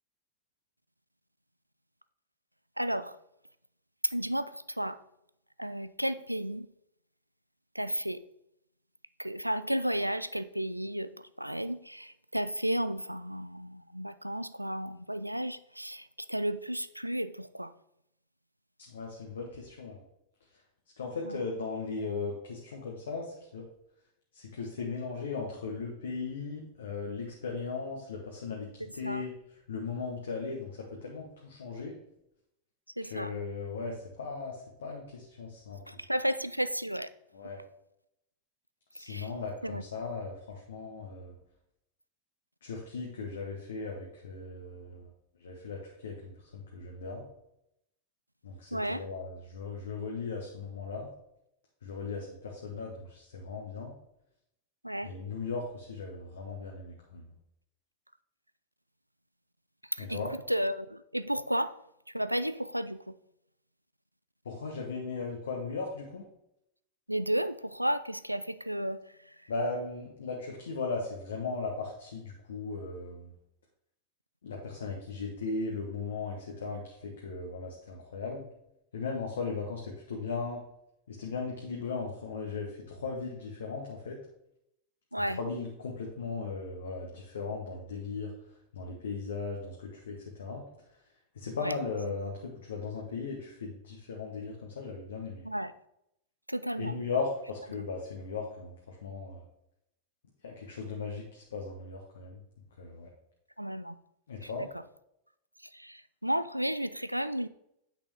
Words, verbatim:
Alors, dis-moi pour toi, euh, quel pays t'as fait, que, enfin quel voyage, quel pays, euh, pareil, t'as fait en, enfin, en vacances, quoi, en voyage, qui t'a le plus plu et pourquoi? Ouais, c'est une bonne question. Parce qu'en fait, euh, dans les euh, questions comme ça, ce qui- c'est que c'est mélangé entre le pays, euh, l'expérience, la personne avec qui C'est ça, t'es, le moment où t'es allé, donc ça peut tellement tout changer c'est ça. que ouais, c'est pas, c'est pas une question simple. Pas facile, facile, ouais. Ouais. Sinon, là, comme Ouais. ça, euh, franchement, euh, Turquie que j'avais fait avec, euh, j'avais fait la Turquie avec une personne que j'aime bien. Donc c'était, Ouais. voilà, je, je le relis à ce moment-là, je le relis à cette personne-là, donc c'était vraiment bien. Et Ouais. New York aussi, j'avais vraiment bien aimé quand même. Et Écoute, toi? euh, et pourquoi? Tu m'as pas dit pourquoi du coup. Pourquoi j'avais aimé euh, quoi, New York du coup? Les deux, pourquoi? Qu'est-ce qui a fait que... Bah, hum, la Turquie, voilà, c'est vraiment la partie du coup, euh, la personne avec qui j'étais, le moment, et cetera, qui fait que voilà, c'était incroyable. Et même en soi, les vacances étaient plutôt bien, et c'était bien équilibré entre, ouais, j'avais fait trois villes différentes en fait. Et trois Ouais, villes complètement euh, voilà, différentes dans le délire, dans les paysages, dans ce que tu fais, et cetera. Et c'est pas mal, ouais, euh, un truc où tu vas dans un pays et tu fais différents délires comme ça, j'avais bien aimé. ouais, Et New totalement. York, parce que bah, c'est New York, hein, franchement, euh, il y a quelque chose de magique qui se passe dans New York quand même. Donc, euh, ouais. Vraiment, Et je suis toi? d'accord. Moi, en premier, je mettrais quand même New York.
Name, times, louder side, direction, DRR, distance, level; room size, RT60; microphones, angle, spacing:
voice 1, 2.8-3.2 4.0-5.0 5.6-6.7 7.7-8.2 9.2-11.1 11.4-17.7 21.2-21.4 28.8-29.2 33.0-33.3 35.9-37.1 39.0-39.3 39.6-39.8 48.7-49.0 54.8-55.1 59.9-61.8 62.1-63.1 67.1-69.0 69.3-69.4 85.1-85.4 91.6-91.7 95.4-95.7 96.5-97.0 103.6-104.0 104.4-104.7 105.7-107.5, equal, 90° right, 14 dB, 0.3 m, -33 dB
voice 2, 18.9-20.0 21.0-23.7 24.3-29.3 29.7-32.0 33.0-35.8 37.3-37.6 38.9-41.4 42.6-45.1 45.4-47.2 48.4-51.1 51.8-53.9 55.0-57.3 60.0-60.4 64.4-66.2 69.5-73.3 74.4-78.5 78.9-80.6 81.1-84.2 85.3-88.3 88.7-90.6 91.3-95.4 96.8-99.4 100.4-102.4 102.8-103.1 104.3-104.7, left 4 dB, 65° left, -1 dB, 1.3 m, -37 dB
8.4 x 5.9 x 3.5 m, 0.79 s
figure-of-eight pair, 90°, 0 cm